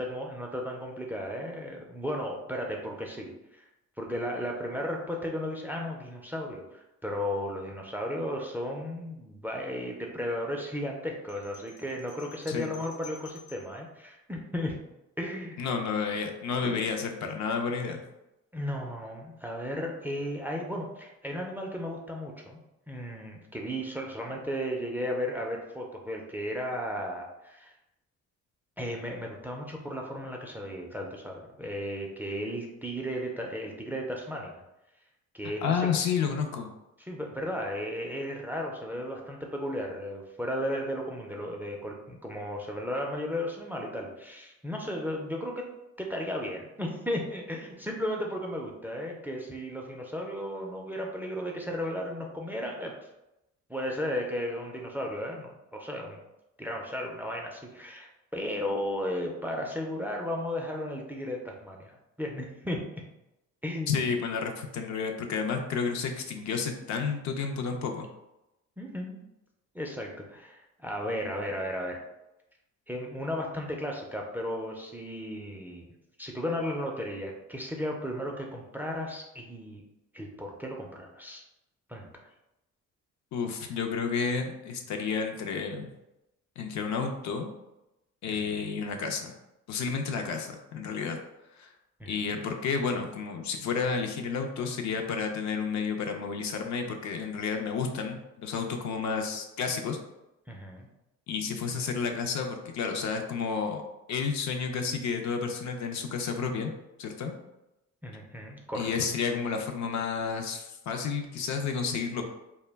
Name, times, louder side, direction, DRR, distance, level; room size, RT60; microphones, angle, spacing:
voice 1, 0.0-3.7 4.0-14.8 15.2-15.6 18.5-22.6 22.9-27.7 28.8-34.6 35.3-35.9 37.0-45.7 46.0-52.9 53.7-56.2 56.6-62.8 63.6-64.0 68.8-69.2 69.7-72.0 72.9-75.9 76.2-79.8 80.1-81.4 81.9-82.1 88.3-88.4 92.0-92.4 100.5-100.9 108.0-108.9, equal, 5° right, 0 dB, 0.3 m, -35 dB
sound 1, 11.3-13.8, left 5 dB, 85° left, 0.9 m, -52 dB
voice 2, 15.6-18.0 35.4-36.7 63.9-68.1 83.3-85.9 86.6-87.5 88.2-89.3 89.7-91.2 91.6-91.7 92.1-100.0 101.3-103.8 104.1-106.7 107.0-107.3 108.7-112.2, left 5 dB, 65° left, 4 dB, 0.5 m, -31 dB
2.2 x 2.1 x 3.3 m, 0.92 s
cardioid pair, 90°, 30 cm